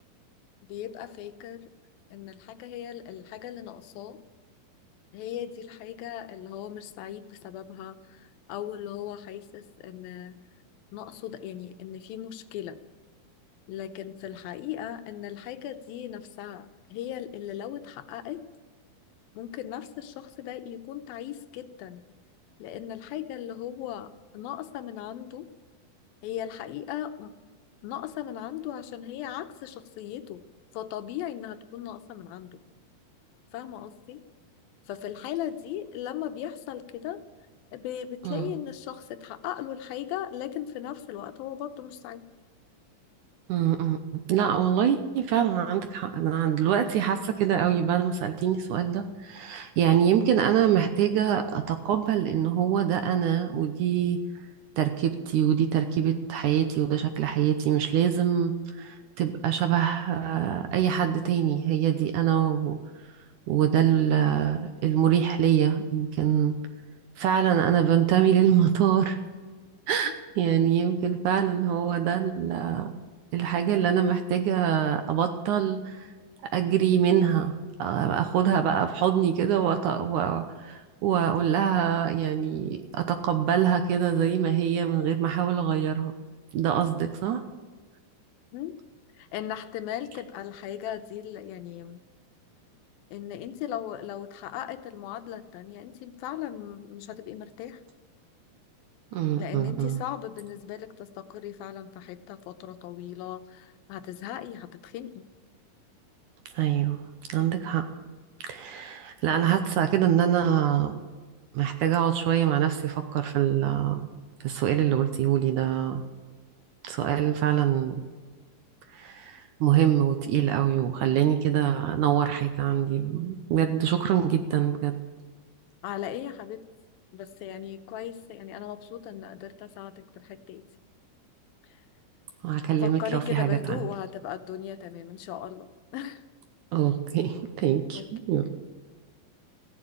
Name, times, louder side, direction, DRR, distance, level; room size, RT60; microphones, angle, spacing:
voice 1, 0.7-1.6 2.1-4.2 5.1-10.4 10.9-12.8 13.7-18.4 19.3-22.0 22.6-25.5 26.2-27.4 27.8-30.4 30.7-32.6 33.5-34.2 34.9-37.2 37.7-42.2 70.0-70.2 88.5-88.7 89.2-92.0 93.1-97.8 99.4-105.3 125.8-126.6 127.1-130.6 131.7-131.8 132.8-135.7 135.9-136.2 137.9-138.1, left 11 dB, 80° left, 10 dB, 2.6 m, -38 dB
voice 2, 43.5-44.0 44.3-54.2 54.8-62.8 63.5-66.6 67.2-69.2 69.9-72.9 73.3-76.1 76.5-77.5 77.8-86.1 86.5-87.4 99.1-100.0 106.5-107.0 107.3-107.8 108.4-111.0 111.5-114.1 114.4-116.0 116.8-118.0 118.9-124.9 132.4-133.8 136.7-138.4, right 9 dB, 75° right, 7 dB, 2.0 m, -24 dB
15.0 x 10.5 x 8.7 m, 1.4 s
omnidirectional pair, 4.2 m